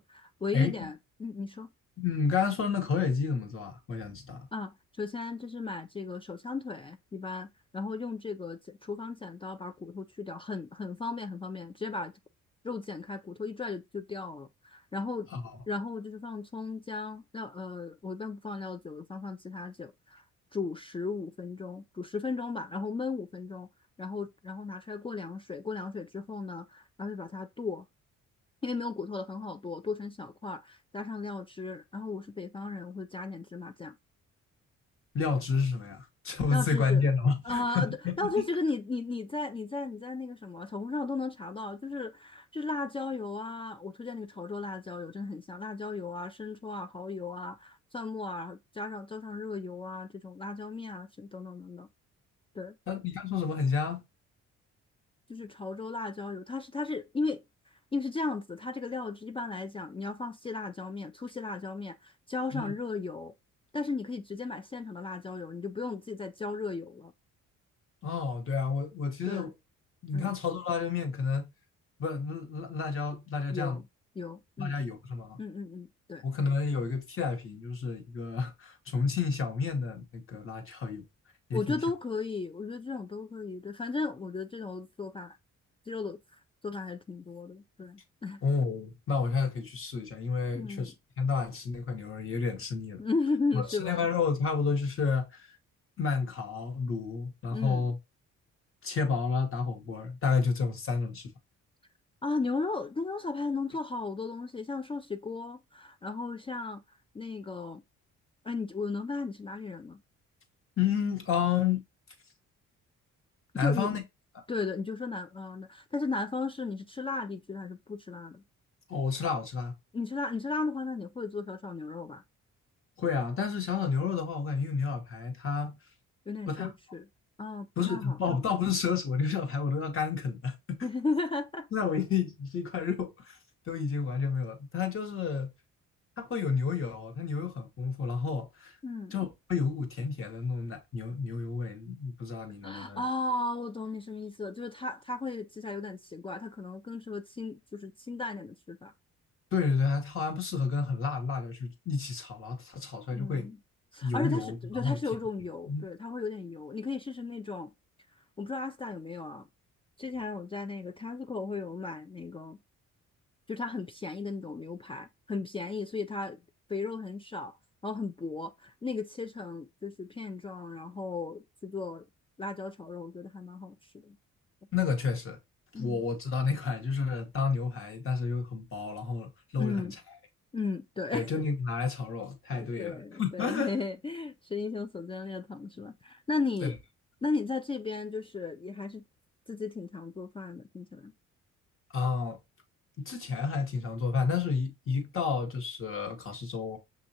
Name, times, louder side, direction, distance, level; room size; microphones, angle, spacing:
voice 1, 0.0-1.7 4.5-12.1 12.6-15.3 15.7-20.2 20.5-23.7 24.0-27.8 28.6-33.9 36.5-37.0 37.4-37.9 38.2-51.9 52.5-52.8 55.3-57.4 57.9-63.3 63.7-67.1 69.2-69.5 70.1-70.3 73.5-73.8 74.2-74.7 75.4-76.2 81.5-85.4 85.9-86.2 86.6-88.4 90.5-90.9 93.0-94.1 97.5-97.9 102.2-106.8 107.1-107.8 108.4-110.0 113.5-113.9 114.5-118.4 119.9-122.2 126.3-127.0 127.4-128.2 130.8-131.7 138.8-139.1 142.6-148.9 153.1-153.6 153.9-157.7 158.4-159.5 160.0-162.6 163.5-166.4 166.7-167.6 167.8-172.1 172.4-174.2 175.7-176.0 179.6-180.0 180.5-181.3 182.8-186.8 187.2-189.0 189.5-191.1, left 4 dB, 20° left, 0.3 m, -36 dB
voice 2, 0.5-0.9 2.0-4.5 15.3-15.4 35.1-38.4 52.9-54.0 62.5-62.7 68.0-69.5 70.0-71.5 72.0-73.8 74.6-75.4 76.2-81.0 81.5-81.8 88.4-93.0 93.5-95.6 96.0-98.0 98.8-101.3 110.8-111.8 113.5-114.0 118.9-119.7 123.0-125.8 126.5-126.7 127.8-130.8 131.7-133.4 133.7-135.5 136.2-138.7 139.1-143.0 149.5-153.5 154.0-155.0 155.7-155.9 174.7-175.4 175.8-179.9 181.1-183.7 186.6-186.7 191.9-192.4 193.0-196.8, left 5 dB, 45° left, 1.4 m, -30 dB
6.1 x 2.8 x 2.8 m
cardioid pair, 90°, 30 cm